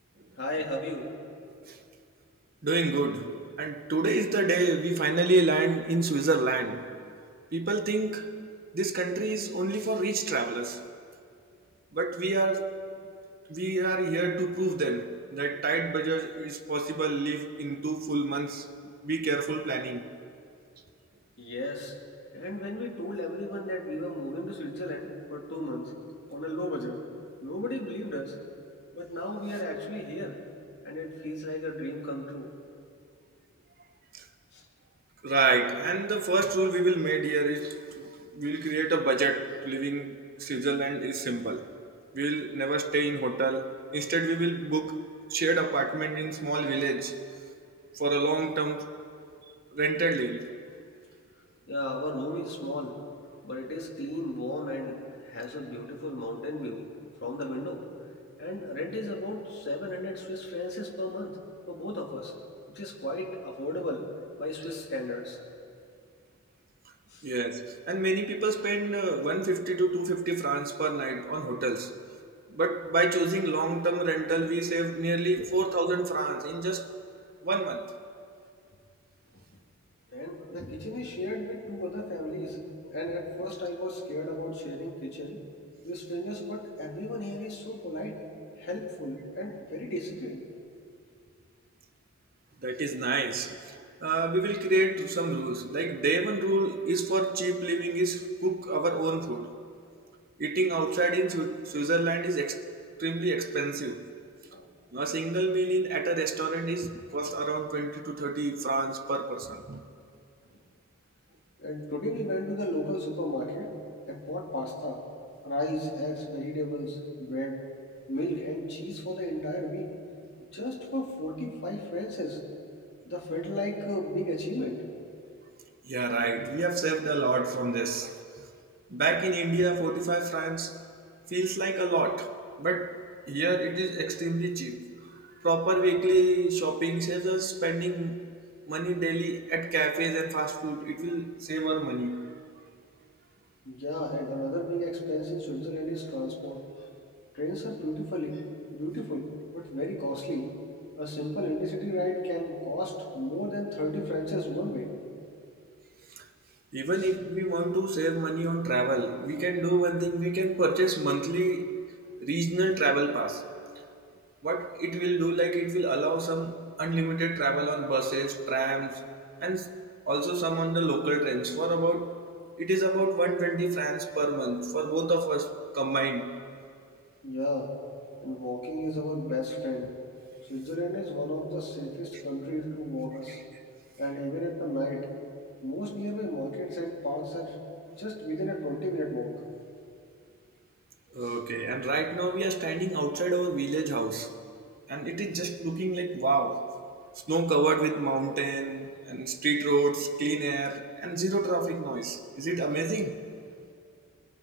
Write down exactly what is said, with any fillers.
Hi, how are you? Doing good. And today is the day we finally land in Switzerland. People think this country is only for rich travelers, but we are we are here to prove them that tight budget is possible live in two full months. Be careful planning. Yes, and when we told everyone that we were moving to Switzerland for two months on a low budget, nobody believed us. But now we are actually here, and it feels like a dream come true. Right. And the first rule we will made here is we'll create a budget. Living Switzerland is simple. We'll never stay in hotel. Instead, we will book shared apartment in small village for a long term rented leave. Yeah, our room is small, but it is clean, warm, and has a beautiful mountain view from the window. And rent is about seven hundred Swiss francs per month for both of us, which is quite affordable by Swiss standards. Yes, and many people spend uh, one hundred fifty to two hundred fifty francs per night on hotels. But by choosing long term rental, we save nearly four thousand francs in just one month. And the kitchen is shared with two other families. And at first, I was scared about sharing kitchen with strangers, but everyone here is so polite, helpful, and very disciplined. That is nice. Uh, we will create some rules. Like day one rule is for cheap living is cook our own food. Eating outside in Swi- Switzerland is extremely expensive. A single meal in at a restaurant is cost around twenty to thirty francs per person. And today we went to the local supermarket and bought pasta, rice, eggs, vegetables, bread, milk, and cheese for the entire week, just for forty-five francs. That felt like a big achievement. Yeah, right. We have saved a lot from this. Back in India, forty-five francs feels like a lot, but here it is extremely cheap. Proper weekly shopping saves us spending money daily at cafes and fast food. It will save our money. Yeah, and another big expense in Switzerland is transport. Trains are beautifully beautiful but very costly. A simple intercity ride can cost more than thirty francs one way. Even if we want to save money on travel, we can do one thing. We can purchase monthly regional travel pass. What it will do, like it will allow some unlimited travel on buses, trams, and also some on the local trains for about it is about one hundred twenty francs per month for both of us combined. Yeah, and walking is our best friend. Switzerland is one of the safest countries to walk, and even at the night, most nearby markets and parks are just within a twenty minute walk. Okay, and right now we are standing outside our village house, and it is just looking like wow, snow covered with mountain and street roads, clean air, and zero traffic noise. Is it amazing?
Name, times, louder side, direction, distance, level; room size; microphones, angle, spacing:
voice 1, 0.4-1.1 21.4-22.0 22.3-25.9 26.3-27.0 27.4-28.4 28.9-30.4 30.8-32.5 34.5-34.6 51.7-52.9 53.4-56.8 57.2-57.8 58.4-61.4 61.7-62.3 62.7-64.0 64.4-65.4 67.1-67.2 75.4-75.5 80.1-85.4 85.8-88.2 88.6-90.4 104.5-104.6 111.6-113.7 114.1-115.0 115.4-117.6 118.1-119.9 120.5-122.4 123.0-124.8 143.6-146.6 147.3-148.4 148.7-149.3 149.5-150.5 151.0-154.9 177.2-177.7 178.2-179.9 180.5-183.4 184.0-185.1 185.6-187.5 188.0-189.3 191.2-191.4, left 1 dB, 55° left, 3.3 m, -34 dB
voice 2, 2.6-6.9 7.5-8.3 8.7-10.8 11.9-12.7 13.5-18.7 19.0-20.1 34.1-34.2 35.2-41.7 42.1-45.0 45.3-47.2 47.9-48.8 49.7-50.5 67.2-71.9 72.5-76.9 77.4-77.9 92.6-93.8 94.0-99.5 100.4-102.6 103.0-104.0 104.9-109.8 125.8-128.2 128.9-130.8 131.3-132.3 132.6-133.0 133.3-134.9 135.4-138.2 138.7-142.3 156.2-156.3 156.7-161.8 162.2-163.4 164.4-169.0 169.4-169.8 170.1-172.2 172.6-176.4 191.1-194.3 194.9-196.7 197.3-203.2, right 3 dB, 45° right, 0.9 m, -28 dB
25.0 x 21.5 x 5.5 m
head